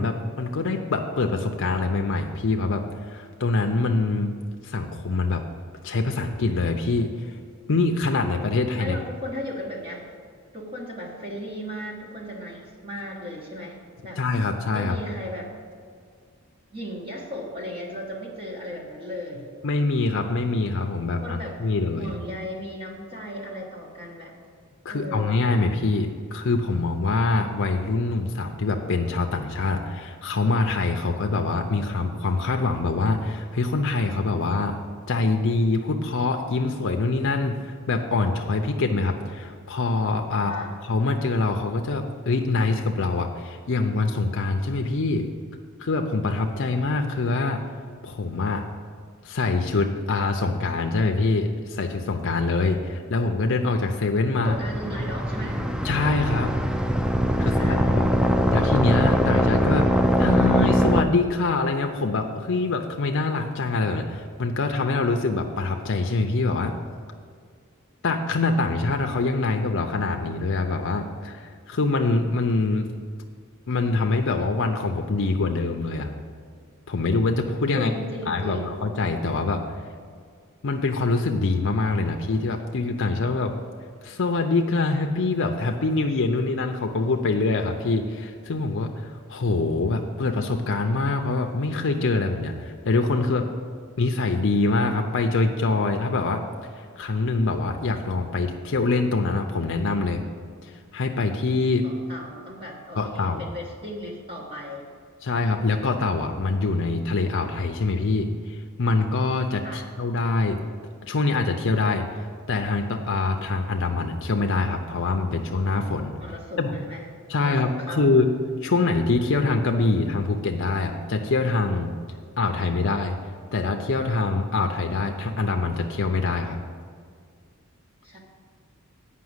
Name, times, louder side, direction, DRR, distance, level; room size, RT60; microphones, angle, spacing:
voice 1, 0.0-4.3 4.6-5.4 5.8-7.3 7.7-9.0 14.2-15.0 19.6-22.1 24.8-34.8 35.1-45.2 45.8-47.6 48.0-48.7 49.2-54.6 55.8-56.5 57.4-58.1 58.5-59.9 60.2-66.7 68.0-72.9 73.7-76.1 76.9-77.9 78.3-79.6 80.6-83.5 84.0-93.5 94.0-96.4 97.0-100.2 100.6-101.8 103.0-103.4 105.2-110.6 111.1-112.1 112.5-116.1 116.6-116.7 117.3-118.3 118.6-121.9 122.4-123.1 123.5-126.6, left 3 dB, 60° left, 4 dB, 0.6 m, -24 dB
voice 2, 8.8-10.1 10.5-14.2 14.7-15.5 16.7-19.5 21.0-24.3 24.9-25.4 40.3-40.8 54.4-55.6 57.4-57.8 77.7-78.7 101.8-104.9 109.6-109.9 116.2-117.1 117.4-118.1 128.0-128.2, left 1 dB, 25° right, -3 dB, 1.4 m, -36 dB
sound 1, 54.5-61.0, equal, 5° right, 0.4 m, -22 dB
8.4 x 5.7 x 7.8 m, 2.1 s
head